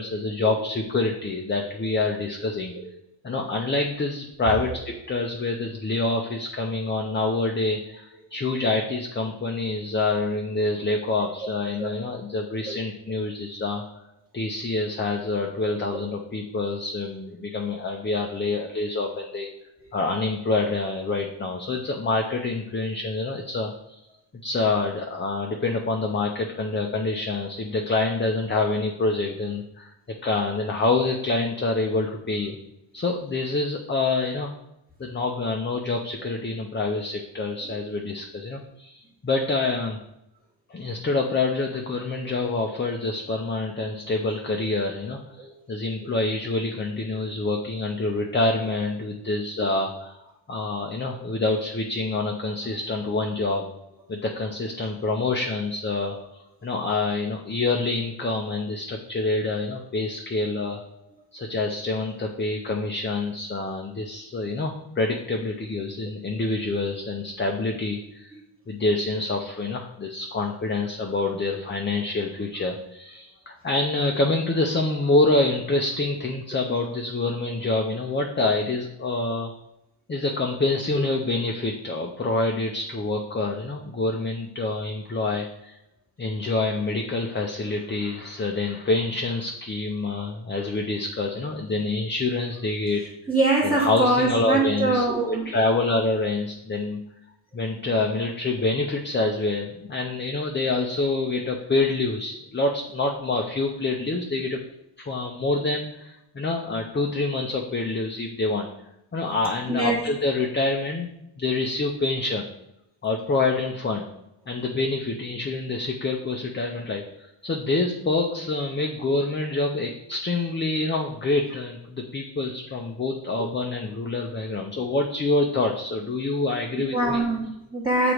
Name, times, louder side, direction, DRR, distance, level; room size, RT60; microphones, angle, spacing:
voice 1, 0.0-2.8 3.2-13.8 14.3-19.5 19.9-24.0 24.4-32.6 32.9-34.5 35.0-40.0 40.7-53.7 54.1-56.2 56.6-60.8 61.3-68.3 68.7-79.5 80.1-85.8 86.2-93.0 93.6-97.0 97.5-104.6 105.1-108.7 109.1-111.1 111.4-112.5 113.0-114.1 114.5-127.2, left 3 dB, 25° left, 2 dB, 0.4 m, -26 dB
voice 2, 93.3-95.6 109.7-110.0 126.9-128.1, right 2 dB, 10° right, -6 dB, 1.0 m, -24 dB
7.7 x 3.0 x 4.8 m, 0.85 s
wide cardioid pair, 150°, 49 cm